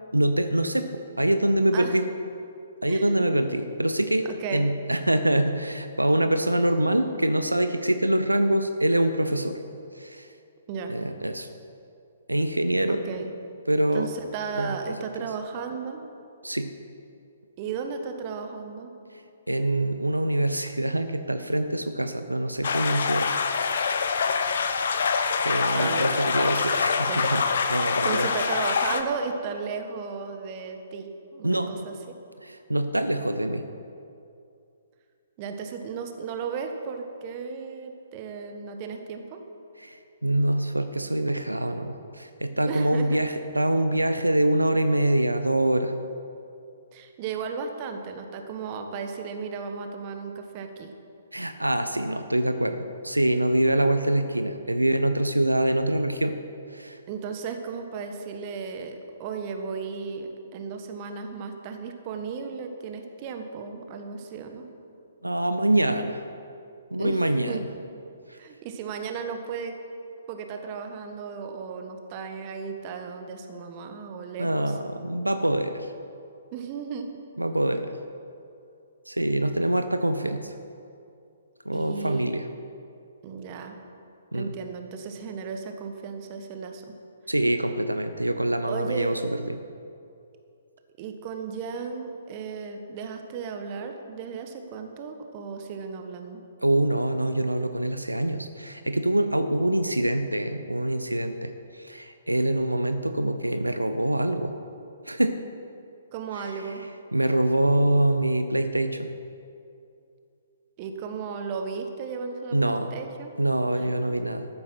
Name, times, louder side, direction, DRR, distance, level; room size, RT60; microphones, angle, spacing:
voice 1, 0.1-0.9 1.2-2.0 2.8-9.6 9.9-10.3 10.9-11.5 12.3-13.0 13.7-14.1 14.6-14.8 16.4-16.7 19.5-23.3 25.4-27.4 27.7-28.3 31.4-31.7 32.4-33.6 39.8-45.9 51.3-56.4 56.7-57.0 65.2-66.2 66.9-67.7 68.3-68.4 74.4-75.9 77.4-77.9 79.1-80.5 81.6-82.4 84.3-84.5 87.3-89.6 96.6-104.5 105.1-105.4 106.4-106.5 107.1-109.1 112.5-112.9 113.4-114.5, right 1 dB, 90° right, 8 dB, 0.7 m, -25 dB
voice 2, 2.9-3.2 4.2-4.6 10.7-10.9 12.9-13.3 13.9-16.0 16.4-16.6 17.6-18.9 25.7-26.2 27.1-27.2 28.0-31.9 35.4-39.4 42.7-43.2 46.9-50.9 57.1-64.7 67.0-67.7 68.3-69.8 70.3-74.7 76.5-77.1 81.7-82.3 83.2-83.8 84.3-86.9 88.6-89.2 91.0-96.4 106.1-106.9 110.8-113.3, right 5 dB, 35° right, 5 dB, 1.4 m, -35 dB
sound 1, 22.6-29.0, left 5 dB, 55° left, 0.9 m, -25 dB
13.0 x 9.5 x 6.1 m, 2.6 s
figure-of-eight pair, 125°, 0 cm